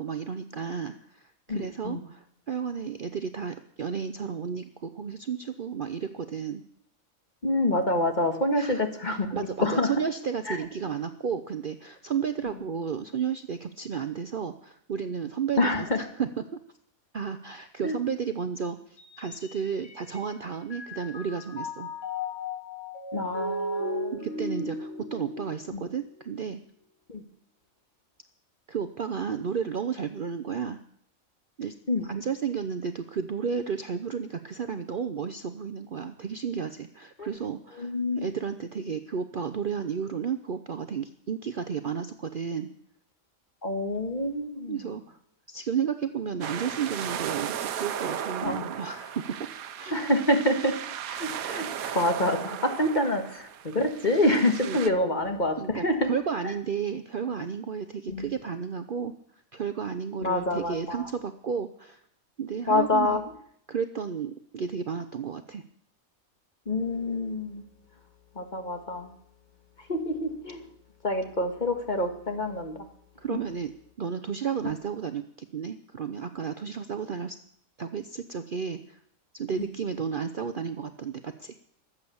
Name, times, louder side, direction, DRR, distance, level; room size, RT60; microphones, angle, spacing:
voice 1, 0.0-6.6 8.5-16.6 17.1-21.9 24.1-26.6 28.7-30.8 31.6-31.7 32.0-42.7 44.7-45.2 45.5-49.5 49.8-50.0 54.7-54.8 55.6-59.1 59.5-62.0 62.4-63.2 63.7-65.6 73.2-73.7 74.0-77.4 77.8-79.0 79.3-81.6, right 7 dB, 50° right, 9 dB, 0.7 m, -32 dB
voice 2, 1.5-2.0 7.4-9.9 10.5-10.6 15.6-16.0 17.8-17.9 23.1-24.1 25.7-25.8 27.1-27.2 31.9-32.0 37.2-37.3 37.8-38.3 43.6-44.8 48.4-48.6 49.9-50.7 51.1-51.7 51.9-56.1 58.1-58.2 60.2-61.1 62.7-63.2 66.6-67.6 68.3-69.1 69.9-70.6 71.0-72.8 79.6-79.7, left 1 dB, 35° left, 5 dB, 1.8 m, -27 dB
Mallet percussion, 19.0-20.3 20.7-26.1, left 1 dB, 55° left, 3.0 m, -36 dB
sound 1, 46.4-54.9, right 9 dB, 85° right, 1.2 m, -36 dB
21.0 x 8.3 x 7.1 m, 0.66 s
omnidirectional pair, 1.5 m